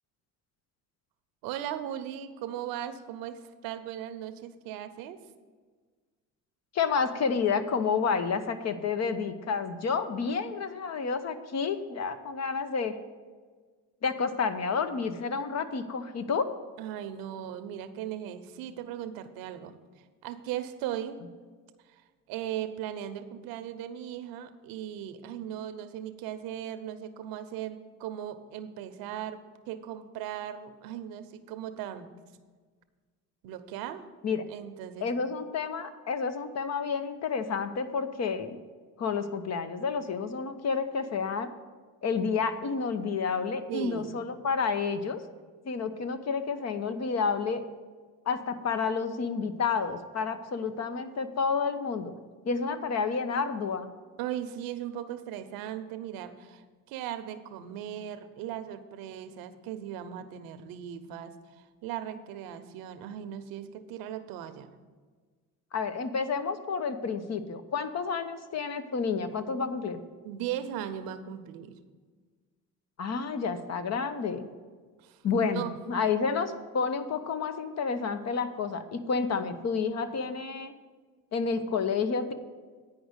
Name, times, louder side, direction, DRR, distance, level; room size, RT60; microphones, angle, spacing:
voice 1, 1.4-5.2 16.8-19.7 20.2-21.2 22.3-32.1 33.4-34.1 34.5-35.1 43.7-44.2 54.2-64.7 70.2-71.8 75.0-75.7, right 10 dB, 90° right, 11 dB, 0.8 m, -38 dB
voice 2, 6.7-12.9 14.0-16.5 34.2-34.4 35.0-38.5 39.0-41.5 42.0-45.2 45.6-47.6 48.3-52.1 52.4-53.9 65.7-70.0 73.0-74.5 75.2-80.7 81.3-82.3, left 5 dB, 50° left, 10 dB, 0.9 m, -30 dB
9.7 x 5.2 x 8.0 m, 1.5 s
supercardioid pair, 80°, 35 cm